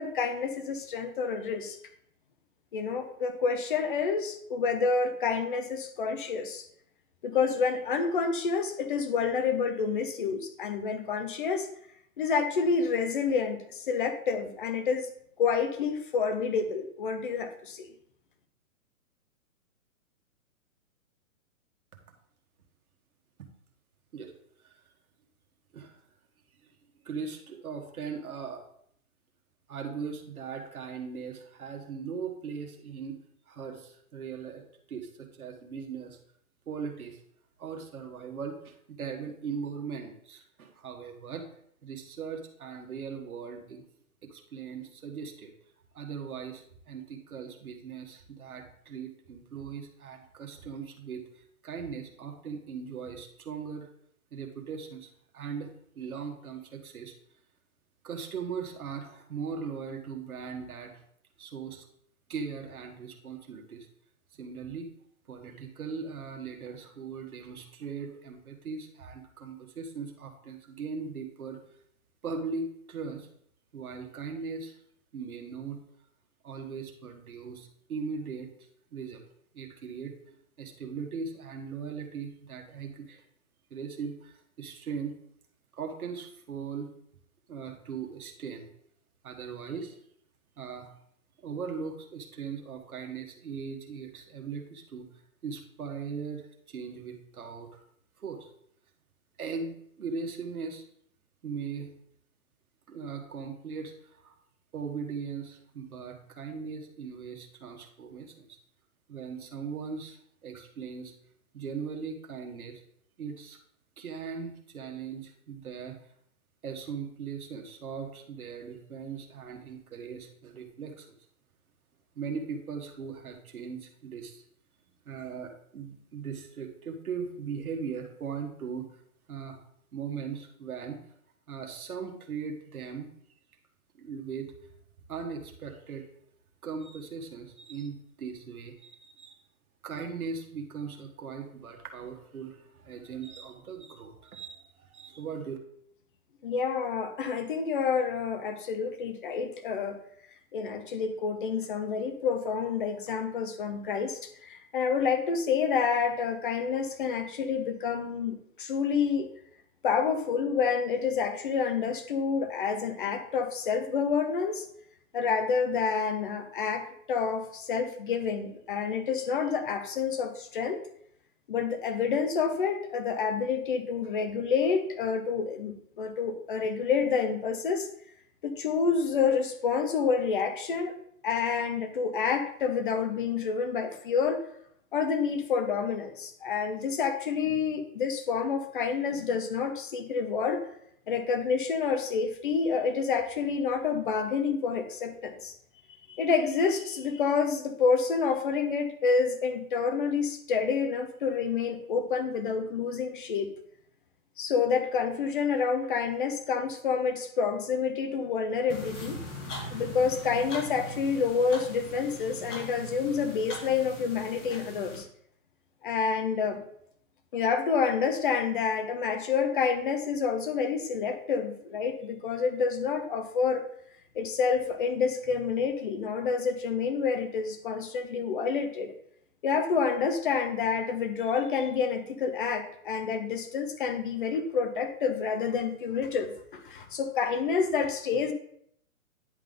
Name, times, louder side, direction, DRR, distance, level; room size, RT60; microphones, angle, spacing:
voice 1, 0.0-1.8 2.7-6.7 7.2-11.7 12.2-15.1 15.4-17.9 146.4-150.0 150.5-159.3 159.8-164.6 165.1-170.9 171.5-177.9 178.4-180.9 181.2-184.4 184.9-190.6 191.1-195.5 196.1-203.5 204.4-209.2 209.7-215.1 215.8-216.6 217.3-223.6 224.1-228.9 229.4-238.3, left 5 dB, 35° left, 9 dB, 0.8 m, -28 dB
voice 2, 27.0-28.6 29.7-33.2 33.5-36.2 36.7-37.2 37.6-41.5 41.8-43.9 44.2-45.5 45.9-53.9 54.3-57.1 58.0-61.0 61.4-61.8 62.3-63.9 64.4-64.9 65.3-71.6 72.2-73.3 73.7-74.8 75.1-75.8 76.4-78.5 78.9-79.2 79.5-80.2 80.6-83.2 83.7-85.2 85.7-86.9 87.5-88.7 89.2-90.0 90.6-90.9 91.4-95.1 95.4-97.8 98.2-98.5 99.4-100.8 101.4-101.9 102.9-104.4 104.7-108.6 109.1-111.1 111.5-112.8 113.2-113.6 114.0-116.1 116.6-121.1 122.1-124.4 125.0-129.0 129.3-129.6 129.9-131.0 131.5-133.1 133.9-134.5 135.1-136.1 136.6-139.4 139.8-145.6, right 5 dB, 85° right, 3 dB, 1.4 m, -39 dB
sound 1, 208.7-215.0, left 1 dB, 55° left, 2.0 m, -40 dB
9.9 x 3.7 x 3.7 m, 0.69 s
hypercardioid pair, 160°, 42 cm